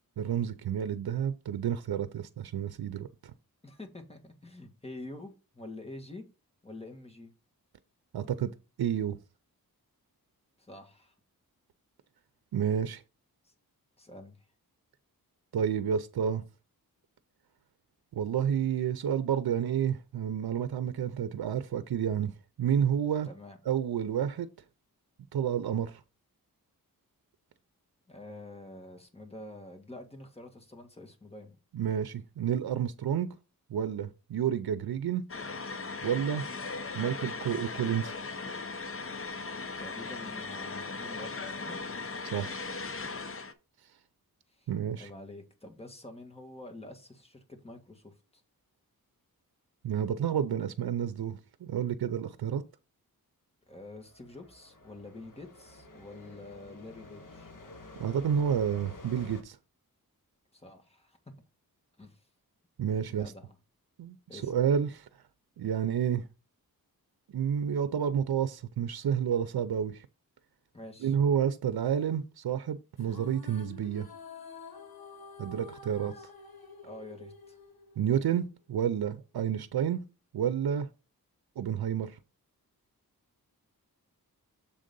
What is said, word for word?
الرمز الكيميائي للذهب؟ طب اديني اختيارات يا اسطى عشان نسيه دلوقتي. اي يو ولا اي جي ولا ام جي؟ اعتقد ايو. صح. ماشي. اسألني. طيب يا اسطى، والله سؤال برضه يعني ايه معلومات عامة كده انت هتبقى عارفه اكيد يعني. مين هو تمام. اول واحد طلع القمر؟ آه اسمه ده. لا اديني اختيارات اصلا بنسى اسمه دايما. ماشي، نيل ارمسترونج ولا يوري جاجريجين ولا مايكل كو- كولينز؟ تقريبا آه، نيل ارمسترونج. صح. عيب ماشي. عليك. طب بس مين هو اللي أسس شركة مايكروسوفت؟ انا بتلخبط بين اسماء الناس دول، قول لي كده الاختيارات. آه ستيف جوبز ولا بيل جيتس ولا لاري بيج؟ اعتقد ان هو بيل جيتس. صح. ماشي يا اسطى. جدع. اسأل. سؤال يعني ايه م- يعتبر متوسط، مش سهل ولا صعب أوي. مين ماشي. هو يا اسطى العالم صاحب نظرية النسبية؟ أديلك اختيارات. اه يا ريت. نيوتن ولا أينشتاين ولا أوبنهايمر؟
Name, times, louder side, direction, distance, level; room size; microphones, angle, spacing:
voice 1, 0.2-3.3 8.1-8.5 8.8-9.2 12.5-13.0 15.5-16.4 18.1-22.3 22.6-23.3 23.7-24.5 25.3-26.0 31.7-33.3 33.7-35.2 36.0-36.4 36.9-38.2 42.2-42.6 44.7-45.1 49.8-52.6 58.0-59.6 62.8-63.3 64.0-65.1 65.6-66.2 67.3-70.1 71.0-74.1 75.4-76.1 78.0-80.0 80.3-80.9 81.6-82.2, right 8 dB, 90° right, 0.6 m, -30 dB
voice 2, 3.6-6.2 6.6-7.3 10.6-11.1 13.4-13.5 14.0-14.4 23.2-23.6 28.1-31.5 39.8-41.8 44.6-48.1 53.7-57.5 60.5-61.2 62.0-62.2 63.1-63.6 64.3-64.5 70.7-71.2 75.9-76.3 76.8-77.6, left 2 dB, 15° left, 1.6 m, -47 dB
sound 1, 35.3-43.5, left 3 dB, 35° left, 0.8 m, -38 dB
sound 2, 53.8-59.4, left 2 dB, 55° left, 1.5 m, -50 dB
sound 3, 73.0-78.5, left 4 dB, 75° left, 1.4 m, -48 dB
7.1 x 3.8 x 5.3 m
wide cardioid pair, 105°, 37 cm